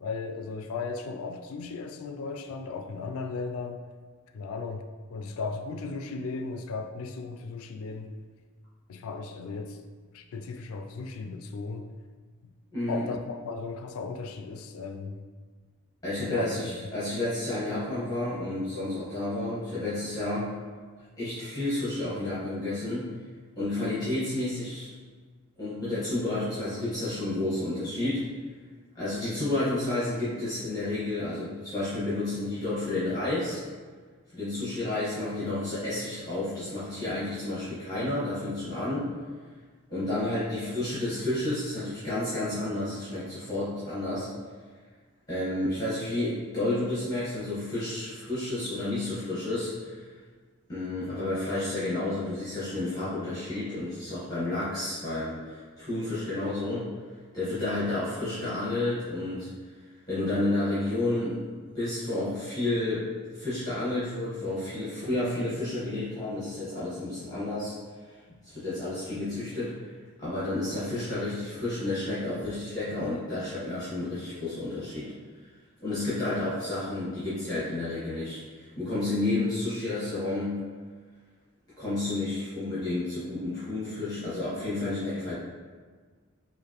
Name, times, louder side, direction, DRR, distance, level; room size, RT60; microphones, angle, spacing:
voice 1, 0.0-3.8 4.3-8.1 8.9-9.8 10.1-11.9 12.9-15.2 16.2-16.8, left 4 dB, 90° left, 6 dB, 0.4 m, -36 dB
voice 2, 12.7-13.1 16.0-20.5 21.2-23.2 23.6-24.9 25.6-28.3 28.9-33.6 34.3-39.1 39.9-44.3 45.3-50.2 50.7-56.9 57.3-59.5 60.1-61.4 61.7-67.7 68.0-68.2 68.4-69.9 70.2-75.1 75.8-80.6 81.8-85.3, left 2 dB, 15° left, -12 dB, 1.2 m, -31 dB
4.9 x 2.5 x 2.9 m, 1.5 s
head